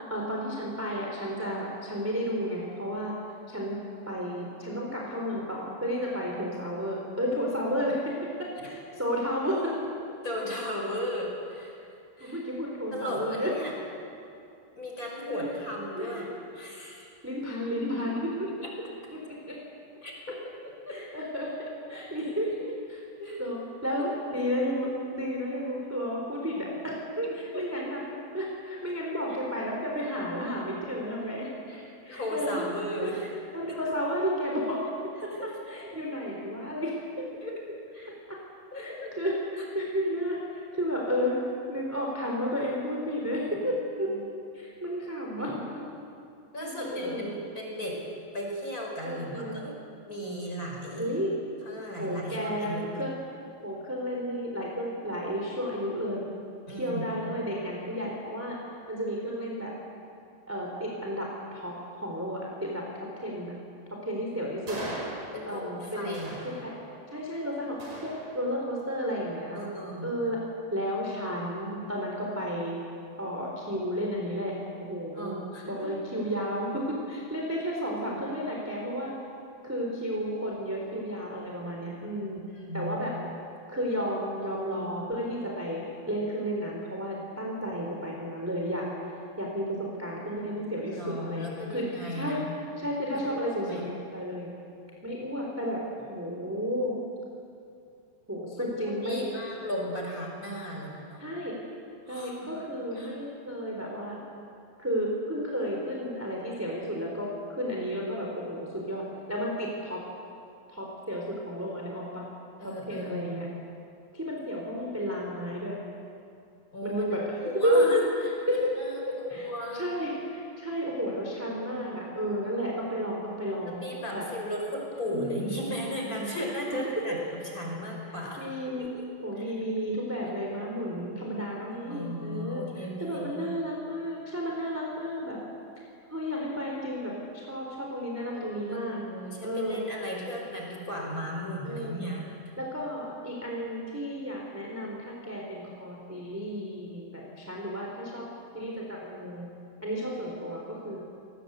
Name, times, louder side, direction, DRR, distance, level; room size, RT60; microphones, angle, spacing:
voice 1, 0.1-3.1 3.5-3.8 4.0-8.1 8.4-9.8 12.2-13.5 15.3-15.5 15.9-16.1 17.2-18.5 19.1-19.2 19.5-19.6 20.9-23.0 23.4-28.0 28.3-31.5 32.0-32.6 33.0-33.1 33.5-34.8 35.2-37.3 38.3-38.4 38.7-41.4 41.7-44.1 44.5-45.8 46.6-47.3 49.0-49.6 51.0-51.3 52.0-53.1 53.6-56.2 56.7-58.6 58.9-59.7 60.5-63.5 63.9-64.8 65.5-66.2 66.4-66.8 67.1-69.6 70.0-70.4 70.7-72.8 73.2-75.4 75.7-79.1 79.6-82.4 82.7-83.1 83.7-88.9 89.4-92.4 92.8-94.5 95.0-96.9 98.3-99.2 101.2-101.5 102.1-104.2 104.8-110.0 110.7-112.3 112.6-113.5 114.1-115.8 116.8-117.2 117.6-118.0 118.5-118.7 119.1-123.8 124.1-124.3 125.0-125.4 127.1-127.2 128.4-128.9 129.2-135.4 136.1-139.0 139.4-139.8 141.6-142.1 142.6-148.2 148.5-149.5 149.8-151.0, equal, 5° right, -2 dB, 3.1 m, -32 dB
voice 2, 10.2-11.8 12.2-12.4 12.9-13.7 14.8-16.3 16.5-17.1 18.0-18.1 18.6-18.7 20.0-21.0 21.7-22.3 23.2-23.4 27.4-27.7 31.4-33.3 33.7-33.8 35.3-35.5 37.4-37.6 37.9-38.1 38.7-39.1 44.0-44.2 46.5-48.0 48.3-49.8 50.1-51.1 51.7-53.0 56.7-57.3 65.3-66.4 69.5-70.1 75.1-75.9 82.5-83.0 90.8-92.4 93.1-93.9 98.4-98.5 98.8-101.2 102.1-102.6 102.9-103.2 112.6-113.4 116.7-117.1 117.4-118.1 118.5-119.8 123.6-128.9 129.4-129.5 131.9-133.6 138.3-142.4, equal, 20° left, -1 dB, 5.5 m, -36 dB
sound 1, 64.7-65.7 66.1-67.1 67.8-68.8, right 1 dB, 40° right, 6.7 m, -40 dB
28.5 x 20.0 x 8.2 m, 2.5 s
omnidirectional pair, 4.9 m